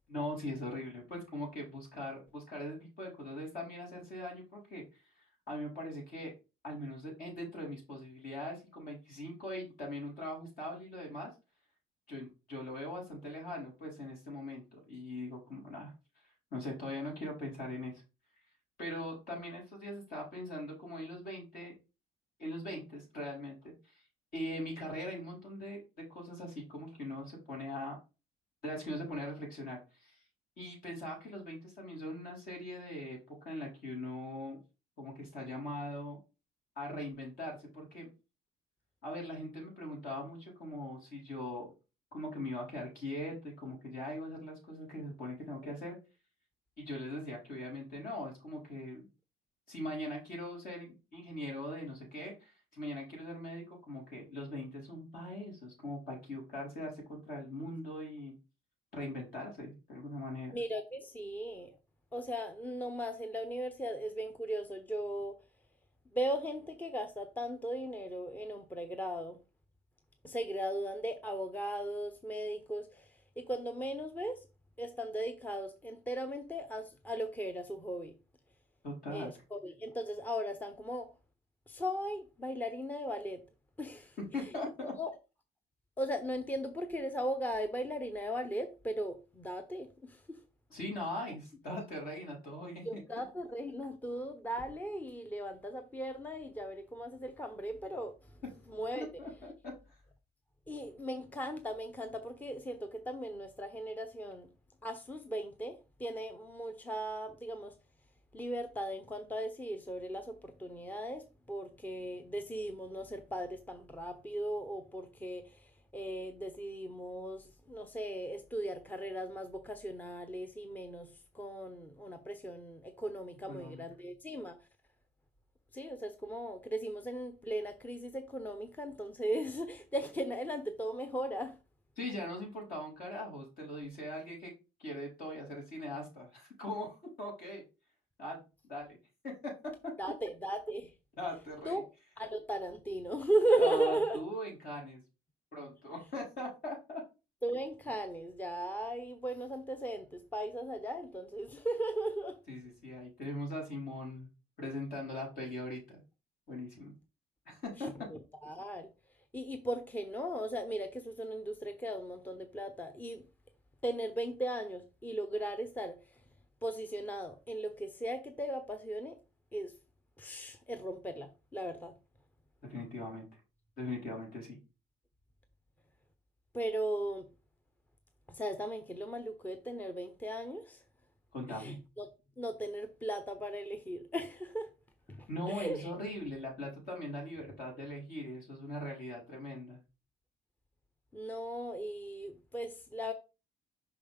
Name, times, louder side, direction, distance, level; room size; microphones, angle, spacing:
voice 1, 0.1-4.8 5.5-6.3 6.6-11.3 12.1-15.9 16.5-18.0 18.8-21.7 22.4-23.9 24.3-25.8 26.1-28.0 28.6-30.2 30.6-33.2 33.4-34.6 35.0-36.2 36.8-38.1 39.0-41.7 42.1-46.0 46.8-49.1 49.7-58.3 58.9-60.6 78.8-79.3 84.3-84.9 90.7-93.0 98.9-99.7 123.5-123.8 132.0-134.5 134.8-137.6 138.2-138.4 138.7-139.0 139.2-139.5 141.2-141.8 143.6-145.0 145.5-147.0 152.5-154.3 154.6-156.0 156.5-156.9 157.5-157.9 172.7-173.2 173.8-174.6 181.3-181.8 185.3-189.8, left 1 dB, 60° left, 4.0 m, -41 dB
voice 2, 60.5-61.8 62.1-65.4 66.1-69.4 70.2-74.5 74.8-78.2 79.1-81.1 81.7-83.4 83.8-84.5 85.0-85.1 86.0-90.4 92.9-98.2 98.7-99.1 100.7-104.5 104.8-107.7 108.3-124.6 125.7-131.6 140.0-140.9 141.7-141.9 142.2-144.2 147.4-152.4 157.8-158.9 159.3-163.2 163.8-166.2 166.6-169.2 169.5-169.7 170.2-171.9 176.5-177.3 178.3-180.8 181.5-182.1 182.4-184.7 185.1-185.9 191.1-193.1, right 1 dB, 10° left, 0.6 m, -37 dB
5.6 x 5.1 x 3.5 m
cardioid pair, 110°, 17 cm